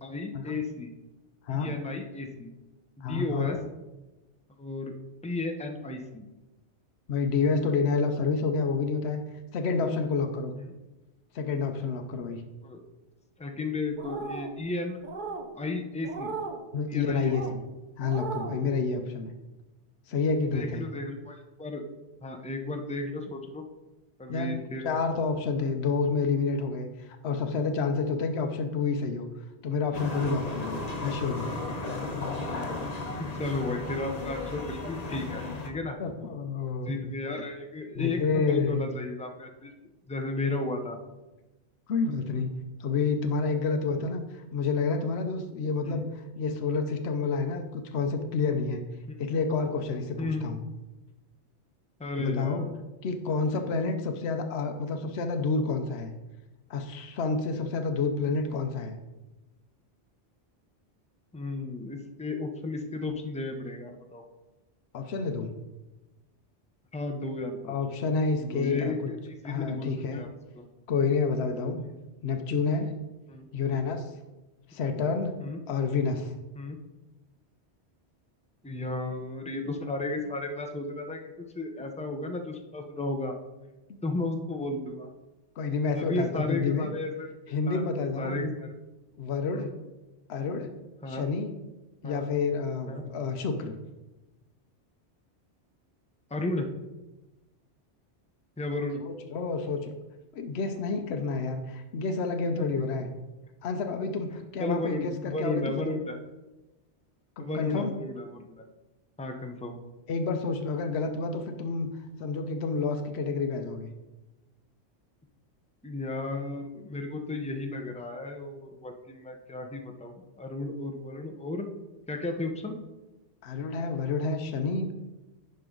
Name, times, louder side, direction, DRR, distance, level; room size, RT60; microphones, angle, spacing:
voice 1, 0.0-0.9 1.5-2.5 3.0-3.6 4.6-4.9 5.2-6.3 10.6-10.7 12.6-12.8 13.4-15.0 15.5-16.3 16.9-17.3 20.5-21.8 22.2-23.6 24.2-24.8 32.4-32.8 33.1-36.0 36.8-39.7 40.1-41.0 45.8-46.0 49.1-49.2 50.1-50.6 52.0-52.7 53.5-53.6 61.3-64.2 66.9-67.8 68.4-70.3 70.6-70.7 73.3-73.5 75.4-75.6 76.6-76.8 78.6-83.4 84.0-85.1 85.9-87.3 87.7-87.9 88.2-88.8 89.5-89.7 91.0-91.3 92.0-92.3 92.9-93.0 96.3-96.7 98.6-99.0 102.6-102.7 104.6-106.2 107.4-108.6 109.2-109.8 115.8-121.7 122.1-122.8, left 2 dB, 5° left, 4 dB, 0.7 m, -34 dB
voice 2, 1.4-1.8 3.0-3.6 7.1-9.2 9.5-10.5 11.3-12.4 16.7-17.6 18.0-19.3 20.1-20.8 24.3-29.3 29.6-31.5 36.0-37.0 38.0-38.8 41.9-42.5 42.8-48.8 49.2-50.6 52.2-52.7 53.0-56.1 56.7-59.0 64.9-65.5 67.7-69.1 69.4-70.2 70.9-71.8 72.2-72.9 73.5-74.2 74.7-75.4 75.7-76.3 85.6-86.9 87.5-88.5 89.2-89.7 90.3-90.7 91.1-91.5 92.0-93.7 99.0-99.9 100.3-103.1 103.6-106.0 107.4-107.9 110.1-111.9 112.2-113.9 123.4-124.9, left 4 dB, 70° left, 5 dB, 1.0 m, -29 dB
sound 1, 14.0-14.5 15.0-15.5 16.0-16.6 17.2-17.5 18.0-18.6, right 4 dB, 45° right, 0.9 m, -36 dB
sound 2, 29.9-35.7, left 2 dB, 35° left, 1.0 m, -35 dB
10.5 x 5.3 x 3.8 m, 1.1 s
omnidirectional pair, 1.2 m